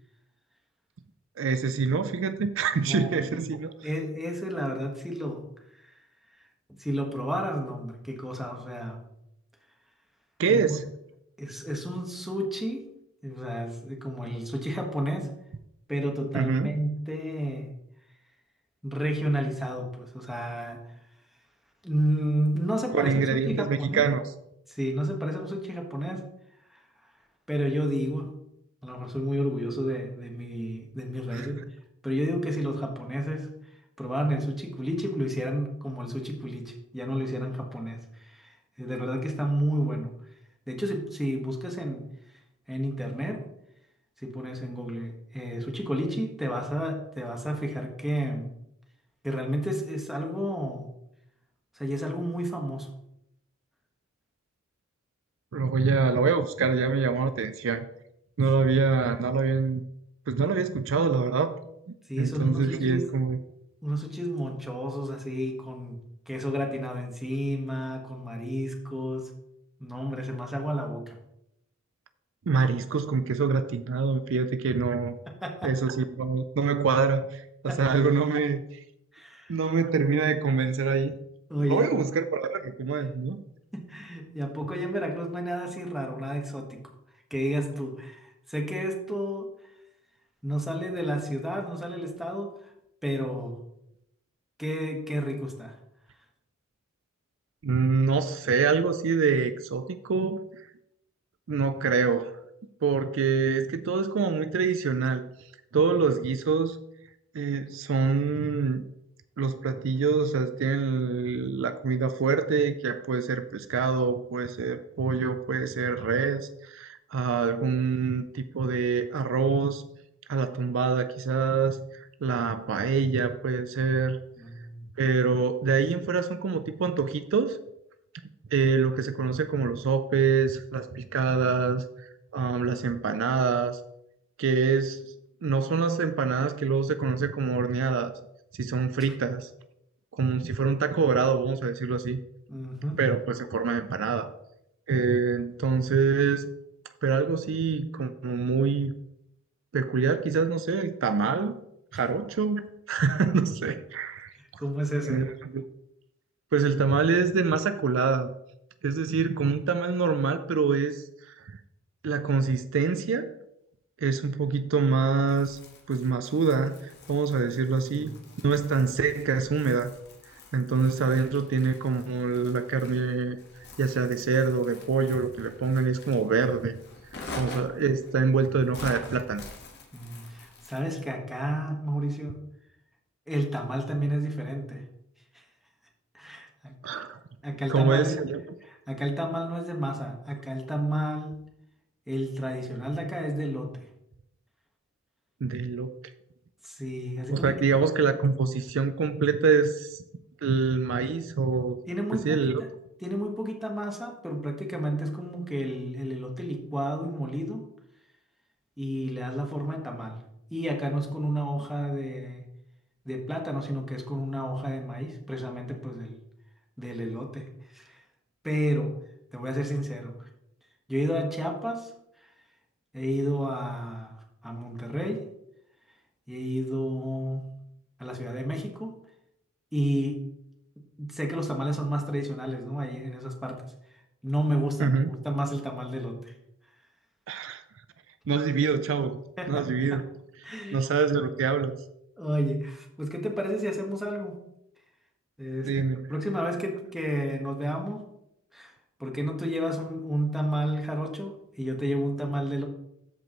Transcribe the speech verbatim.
Ese sí no, fíjate. Sí, No, ese sí no. e ese la verdad si lo si lo probaras, no hombre, qué cosa, o sea, ¿Qué es mu es? es es un sushi, o sea, es como el sushi japonés, pero Ujú. totalmente regionalizado, pues, o sea, mm, no se Con parece al sushi ingredientes japonés. mexicanos. Sí, no se parece a un sushi japonés, pero yo digo, a lo mejor soy muy orgulloso de de mi de mis raíces, pero yo digo que si los japoneses probaran el sushi culichi, lo hicieran como el sushi culichi, ya no lo hicieran japonés. De verdad que está muy bueno. De hecho, si, si buscas en, en internet, si pones en Google eh, sushi colichi, te vas a, te vas a fijar que, que realmente es, es algo, o sea, ya es algo muy famoso. Lo voy a, lo voy a buscar, ya me llamó la atención. No lo había, no lo habían, pues no lo había escuchado, la verdad. Sí, son unos Entonces sí es sushis, como, unos sushis mochosos así, con queso gratinado encima, con mariscos. No, hombre, se me hace agua la boca. mariscos con queso gratinado. Fíjate que no, eso sí, no, no me cuadra. O sea, algo no me, no me termina de convencer ahí. Lo voy a Oye, buscar para ver cómo es, ¿no? ¿y a poco allá en Veracruz no hay nada así raro, nada exótico? Que digas tú, sé que esto no sale de la ciudad, no sale del estado, pero qué, qué rico está. No sé, algo así de exótico, no creo, porque es que todo es como muy tradicional. Todos los guisos eh, son los platillos, o sea, tienen la comida fuerte, que puede ser pescado, puede ser pollo, puede ser res, algún tipo de arroz, a la tumbada quizás, la paella puede ser, pero de ahí en fuera son como tipo antojitos, eh, lo que se conoce como los sopes, las picadas, am, las empanadas, que es, no son las empanadas que luego se conoce como horneadas, si son fritas, como si fuera un taco dorado, vamos a decirlo así, Ujú. pero pues en forma de empanada. Eh, entonces, pero algo así como muy peculiar, quizás, no sé, el tamal, jarocho, no sé. ¿Cómo es ese? Pues el tamal es de masa colada, es decir, como un tamal normal, pero es la consistencia es un poquito más, pues masuda, vamos a decirlo así, no es tan seca, es húmeda. Entonces adentro tiene como la carne, ya sea de cerdo, de pollo, lo que le pongan es como verde. O sea, está envuelto en hoja de plátano. ¿Sabes que acá, Mauricio, el tamal también es diferente? Acá el ¿Cómo tamal, es? acá el tamal no es de masa, acá el tamal, el tradicional de acá es de elote. De lote. Sí, así O sea, cuenta que digamos que la composición completa es el maíz o, tiene muy pues sí, el poquita, elote. tiene muy poquita masa, pero prácticamente es como que el, el elote licuado y molido y le das la forma de tamal. Y acá no es con una hoja de, de plátano, sino que es con una hoja de maíz, precisamente pues del, del elote. Pero, te voy a ser sincero, yo he ido a Chiapas, he ido a, a Monterrey, he ido a la Ciudad de México y sé que los tamales son más tradicionales, ¿no? Ahí en esas partes. No me gustan, me Ujú. gusta más el tamal de elote. No has vivido, chavo, no has vivido. No sabes de lo que hablas. Oye, pues ¿qué te parece si hacemos algo? Este, la Dime. próxima vez que, que nos veamos, ¿por qué no tú llevas un, un tamal jarocho y yo te llevo un tamal de elote?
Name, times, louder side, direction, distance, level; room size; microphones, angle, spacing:
voice 1, 1.4-3.7 10.4-10.8 16.3-16.7 22.9-24.2 31.3-31.5 55.5-57.9 58.4-59.8 60.3-61.6 61.9-63.4 72.5-75.2 75.6-78.6 79.5-81.2 81.7-83.4 97.6-100.4 101.5-102.3 102.8-105.3 105.7-106.8 107.3-108.8 109.4-119.8 120.3-121.8 122.2-124.2 125.0-127.6 128.5-131.9 132.3-133.8 134.4-135.1 135.4-138.1 138.6-139.5 140.1-142.2 143.0-144.3 144.9-146.4 147.0-148.9 149.7-151.5 151.9-154.3 155.0-155.6 156.5-158.3 158.8-161.0 161.5-161.6 162.0-163.3 164.0-165.6 165.9-168.2 168.4-169.9 170.5-173.4 173.8-176.8 177.4-179.4 186.8-187.2 187.7-188.4 195.4-195.9 197.3-200.0 200.4-201.8 202.2-202.6 234.8-235.1 237.3-237.6 238.3-239.2 239.5-240.0 240.7-241.8 245.6-246.1, right 5 dB, 70° right, 0.4 m, -25 dB
voice 2, 2.8-3.4 3.8-5.5 6.7-9.0 10.5-10.8 11.4-12.9 13.2-15.3 15.9-17.7 18.8-20.8 21.8-24.0 24.7-26.3 26.7-26.8 27.5-28.3 28.8-31.6 32.0-33.6 34.0-38.5 38.8-40.1 40.7-42.1 42.7-43.5 44.2-48.5 49.2-50.9 51.7-52.9 62.1-63.1 63.8-66.0 66.3-69.3 69.8-71.2 75.3-75.7 77.7-77.8 79.1-79.6 81.5-82.0 83.7-86.8 87.3-89.5 90.4-92.7 93.0-93.6 94.6-95.8 124.4-124.8 139.1-139.2 142.5-143.0 151.9-152.0 154.6-155.2 167.6-168.1 177.2-177.4 179.9-182.4 183.3-184.8 185.3-185.4 186.1-187.0 187.4-188.2 188.6-191.5 192.1-193.8 196.6-197.6 201.9-202.7 203.0-207.7 208.8-210.2 210.5-212.4 213.0-216.2 216.8-217.5 217.7-218.0 218.4-219.0 219.3-220.1 220.9-221.9 222.2-222.3 222.9-224.2 224.4-225.3 226.3-227.5 228.0-229.0 229.7-230.3 231.0-233.6 234.2-236.3 239.4-240.0 240.4-240.8 242.2-244.4 245.4-245.7 246.1-248.1 248.5-248.7 249.0-252.6, equal, ahead, 1.4 m, -31 dB
Crumpling crinkling, 165.3-181.1, left 2 dB, 55° left, 1.4 m, -46 dB
13.5 x 5.1 x 3.1 m
head